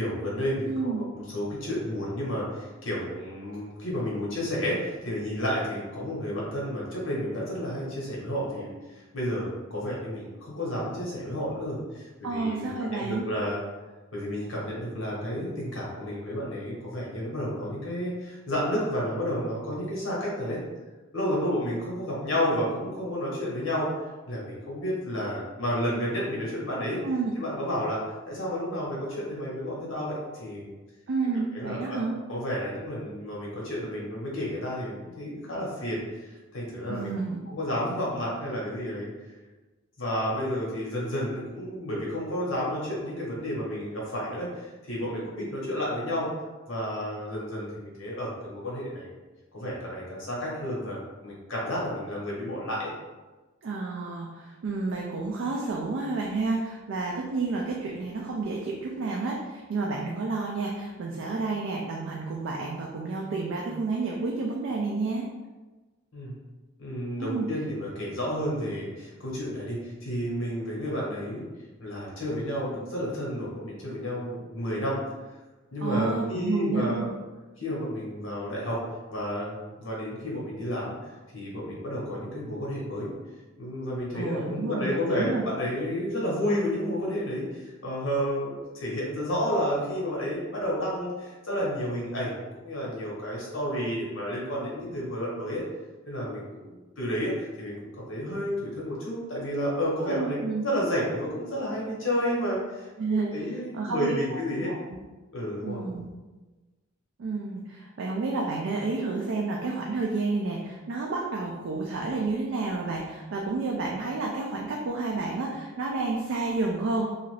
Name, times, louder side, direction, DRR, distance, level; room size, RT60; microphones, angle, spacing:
voice 1, 0.0-13.6 14.1-20.6 21.1-23.9 24.3-27.0 27.4-30.7 31.5-32.0 32.3-36.3 36.5-37.1 37.4-39.1 40.0-46.3 46.7-49.1 49.5-52.9 66.1-66.3 66.8-71.4 71.8-75.0 75.7-77.1 77.6-78.8 79.1-81.0 81.3-83.1 83.6-95.6 96.0-104.7 105.3-105.9, equal, 70° left, -5 dB, 1.0 m, -31 dB
voice 2, 0.7-1.0 12.2-13.2 27.0-27.3 31.1-32.2 36.9-37.5 53.6-65.3 67.2-67.5 75.8-77.1 84.1-85.5 100.1-100.7 103.0-103.3 103.7-104.8 105.6-106.1 107.2-117.1, right 3 dB, 65° right, -1 dB, 0.4 m, -30 dB
2.6 x 2.4 x 3.2 m, 1.2 s
head